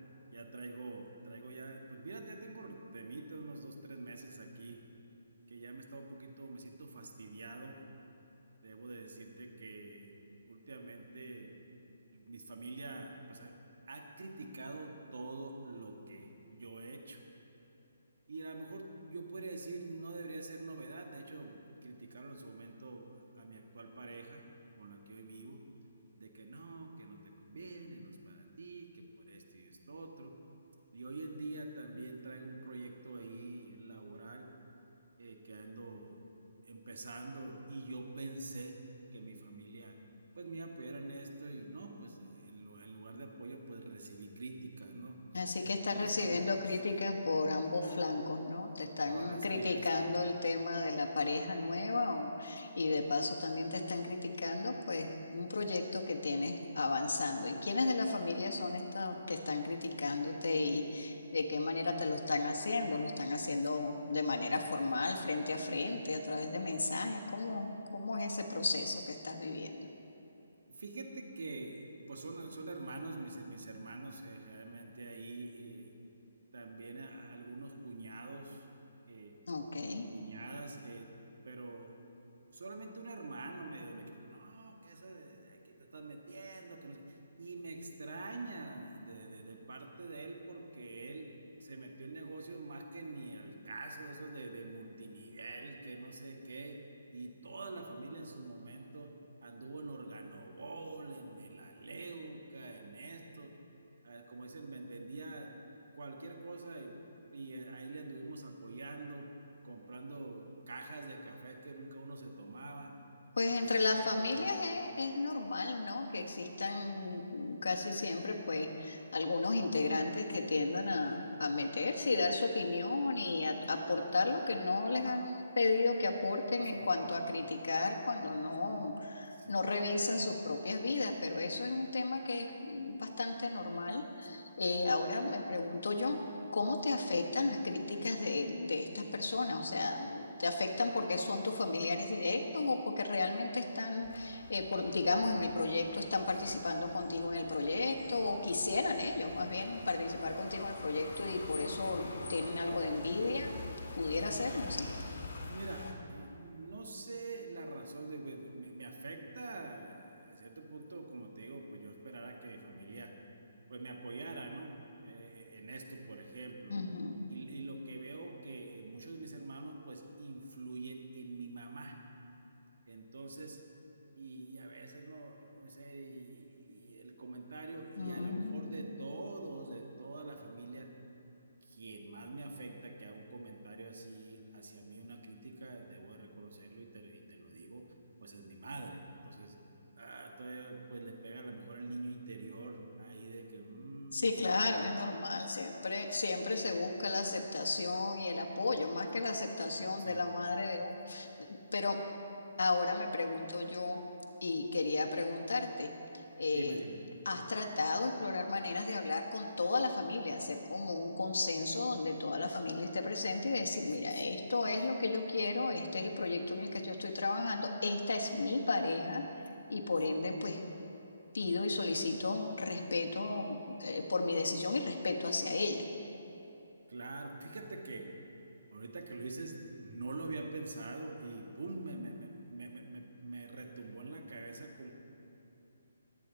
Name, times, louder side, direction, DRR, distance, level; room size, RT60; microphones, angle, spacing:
voice 1, 0.3-4.8 5.5-7.8 8.6-10.1 10.5-11.5 12.1-13.5 13.9-17.2 18.3-24.4 24.8-25.6 26.2-30.3 30.9-34.5 35.2-36.2 36.6-38.8 39.1-40.0 40.4-45.2 45.6-46.4 49.1-49.9 63.6-63.7 70.7-75.9 76.5-78.7 79.1-79.3 79.9-81.1 81.4-81.9 82.5-96.8 97.1-99.1 99.4-103.5 104.0-105.5 105.9-109.3 109.6-112.9 113.5-114.4 126.7-127.3 129.3-129.5 155.4-163.1 163.7-164.8 165.0-166.8 167.3-172.0 172.9-173.6 174.2-180.9 181.6-187.8 188.2-189.6 190.0-194.6 196.0-196.2 200.0-200.2 206.5-207.0 226.9-228.1 228.7-234.9, right 2 dB, 75° right, 2 dB, 1.8 m, -46 dB
voice 2, 45.3-69.9 79.5-80.1 113.4-136.2 136.5-153.6 153.9-154.9 166.7-167.2 178.0-178.8 194.1-202.0 202.6-204.0 204.4-206.8 207.2-219.2 219.7-220.6 221.3-225.9, left 3 dB, 80° left, 1 dB, 1.4 m, -34 dB
sound 1, 144.0-155.9, left 3 dB, 65° left, 2.1 m, -46 dB
21.0 x 8.3 x 4.1 m, 3.0 s
hypercardioid pair, 160°, 0 cm